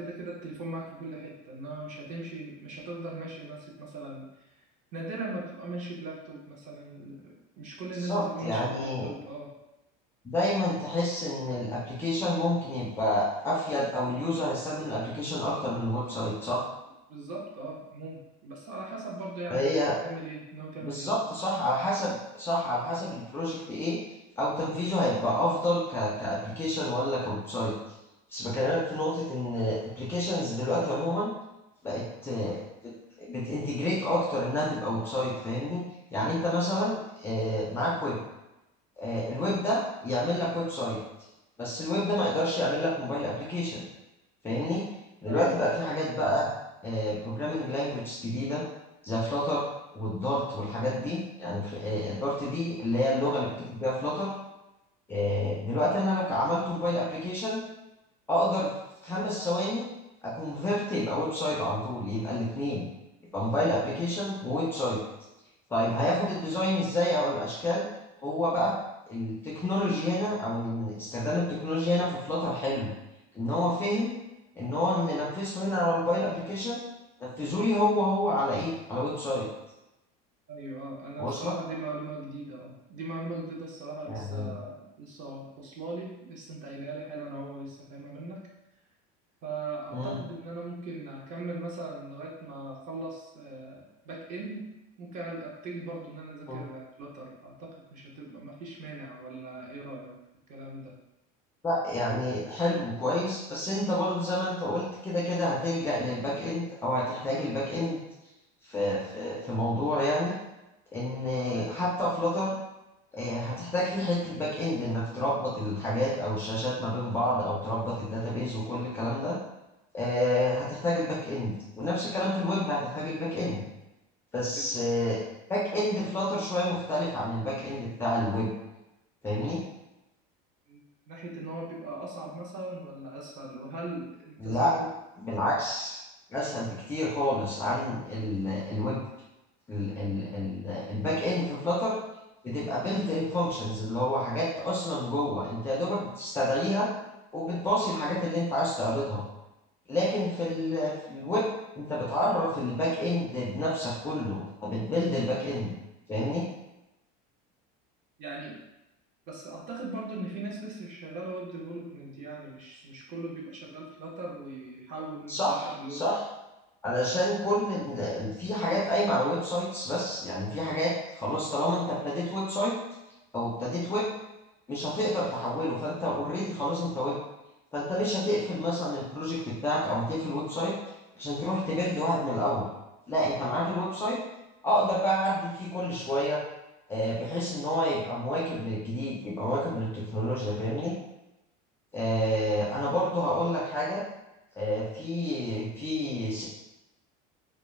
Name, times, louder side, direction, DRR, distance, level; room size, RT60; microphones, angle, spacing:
voice 1, 0.0-4.3 4.9-9.5 17.1-21.1 45.3-45.6 80.5-88.4 89.4-94.7 95.0-100.2 100.5-100.9 124.5-124.6 130.7-134.9 158.2-158.6 159.3-166.0, right 2 dB, 40° right, -2 dB, 0.6 m, -39 dB
voice 2, 8.0-9.1 10.2-16.6 19.5-19.9 20.8-24.0 24.4-27.7 28.3-31.3 31.8-32.9 33.2-35.8 36.1-38.2 39.0-41.0 41.6-43.8 44.4-44.9 45.2-46.5 46.8-48.6 49.0-49.7 49.9-54.4 55.1-57.6 58.3-58.7 59.0-59.8 60.2-62.9 63.3-65.0 65.7-67.9 68.2-68.8 69.1-72.9 73.3-74.2 74.6-76.8 77.2-79.5 81.2-81.5 84.1-84.5 89.9-90.2 96.5-96.6 101.6-108.0 108.6-110.3 110.9-112.6 113.1-119.4 119.9-123.6 124.3-125.2 125.5-128.5 129.2-129.6 134.4-134.7 135.2-136.0 136.3-139.0 139.7-142.0 142.4-146.9 147.3-149.2 149.9-151.5 151.8-155.7 156.1-156.5 165.3-166.2 166.8-172.8 173.3-174.1 174.7-177.1 177.7-180.8 181.2-182.7 183.1-184.2 184.6-186.4 186.9-190.9 191.9-194.0 194.6-196.4, left 1 dB, 10° left, -6 dB, 0.3 m, -29 dB
2.3 x 2.3 x 3.1 m, 0.93 s
cardioid pair, 165°, 20 cm